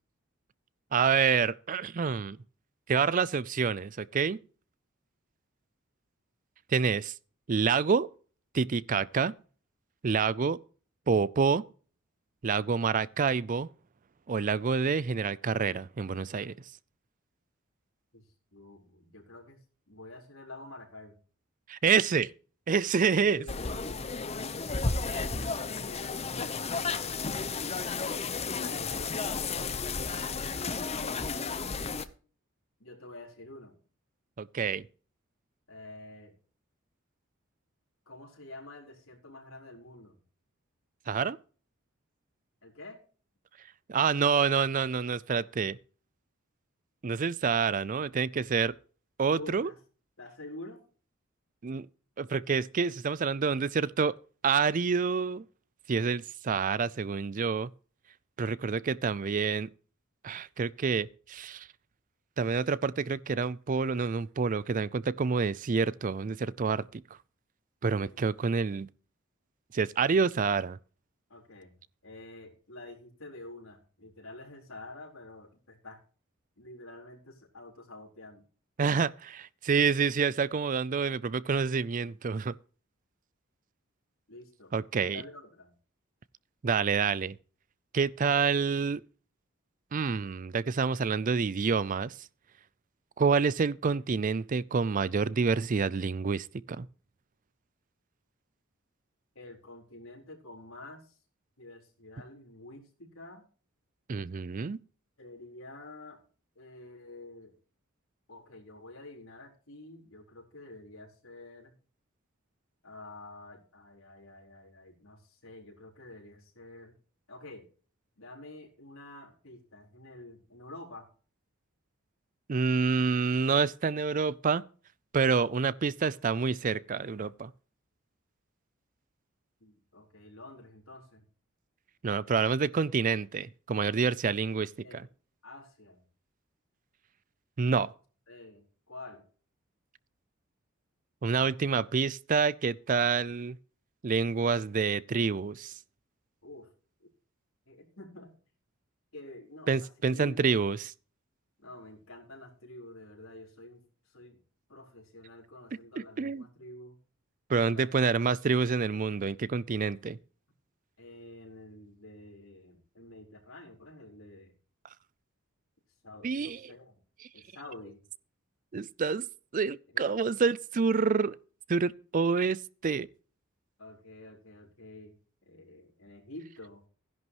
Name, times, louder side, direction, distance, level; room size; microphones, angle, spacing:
voice 1, 0.9-2.4 2.9-4.4 6.7-7.1 7.5-8.1 8.5-9.3 10.0-10.6 11.1-11.6 12.4-13.7 14.3-16.5 21.7-22.3 22.7-23.4 25.1-25.2 34.4-34.8 41.1-41.4 43.9-45.8 47.0-48.7 49.2-49.7 51.6-51.9 52.2-54.1 54.4-55.4 55.9-57.7 58.4-59.7 60.2-61.7 62.4-67.0 67.8-68.9 69.7-70.8 78.8-82.5 84.7-85.2 86.6-87.4 87.9-89.0 89.9-92.1 93.2-96.9 104.1-104.8 122.5-124.6 125.1-127.5 132.0-135.1 137.6-137.9 141.2-143.6 144.0-145.7 149.7-150.9 156.0-156.4 157.5-160.2 166.2-166.6 168.7-169.3 169.5-171.4 171.7-173.1, right 5 dB, 40° right, 0.4 m, -27 dB
voice 2, 18.5-21.2 23.0-24.3 25.5-26.5 28.4-29.2 30.1-31.3 32.8-33.7 35.7-36.4 38.1-40.2 42.6-43.0 49.3-49.8 50.2-50.8 68.0-68.2 71.3-71.8 72.0-76.0 76.6-78.4 84.3-84.7 85.1-85.7 99.3-101.2 101.6-103.4 105.2-106.2 106.6-107.5 108.3-111.7 112.8-117.0 117.3-117.7 118.2-121.1 129.6-131.2 134.8-135.0 135.4-136.0 138.3-139.2 146.4-146.7 147.7-148.3 149.1-150.6 151.6-154.4 154.7-157.0 157.5-157.9 161.0-164.5 166.0-167.0 167.3-168.0 169.9-170.2 173.8-175.1 175.4-176.8, left 2 dB, 80° left, 4.2 m, -48 dB
sound 1, 23.5-32.0, left 4 dB, 30° left, 0.8 m, -33 dB
15.5 x 11.0 x 3.1 m
head